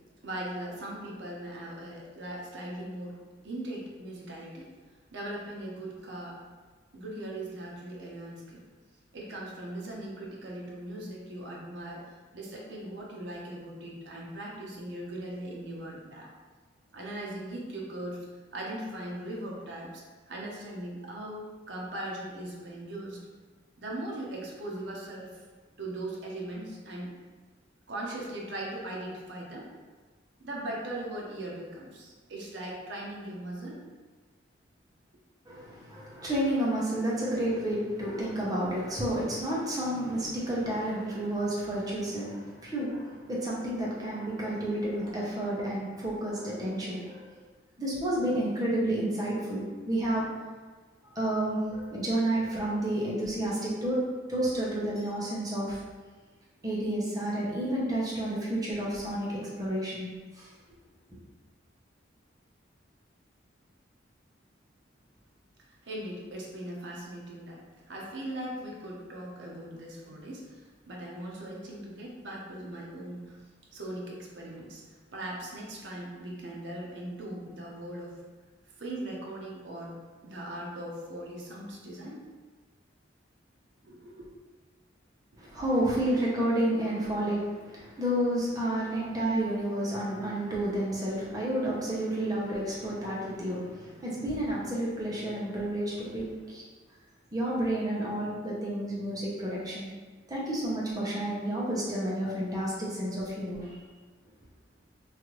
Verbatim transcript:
while uh, some people may have a li- slightly more innate musicality. Developing a good car, good ear is largely a learned skill. It comes from listening critically to music you admire, dissecting what you like about it, and practicing regularly in your tab. Analyzing E Q curves, identifying reverb types, understanding how comparison is being used. The more you expose yourself to those elements and consciously try to identify them, the better your ear becomes. It's like training a muscle. Training a muscle, that's a great way to think about it. So it's not some mystical talent reversed for a chosen few. It's something that can be cultivated with effort and focused attention. This was been incredibly insightful. We have um, journeyed from the enthusiastic to- toaster to the nuisance of A D S R and even touched on the future of sonic exploration. Indeed, it's been a fascinating time. I feel like we could talk about this for days, but I'm also itching to get back to my own sonic experiments. Perhaps next time we can delve into the world of field recording or the art of Foley sounds design. Oh, field recording and falling. Those are an entire universe un- unto themselves. I would absolutely love to explore that with you. It's been an absolute pleasure and privilege to pick your brain and all the things music production. Thank you so much for sharing your wisdom and your fantastic sense of humor.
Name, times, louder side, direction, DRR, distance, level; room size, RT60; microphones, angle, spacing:
voice 1, 0.2-4.7 5.1-6.4 6.9-8.6 9.1-16.3 16.9-18.3 18.5-23.2 23.8-25.4 25.8-27.2 27.9-29.7 30.4-33.8 65.7-73.4 73.7-74.8 75.1-78.2 78.8-82.2 83.8-84.3 85.9-86.1, right 1 dB, 70° right, -3 dB, 0.7 m, -39 dB
voice 2, 35.5-47.3 47.8-50.2 51.2-54.0 54.3-55.8 56.6-60.1 60.3-60.5 85.4-96.6 97.3-99.9 100.3-103.7, right 1 dB, 20° right, -6 dB, 0.7 m, -30 dB
3.2 x 2.5 x 3.0 m, 1.4 s
head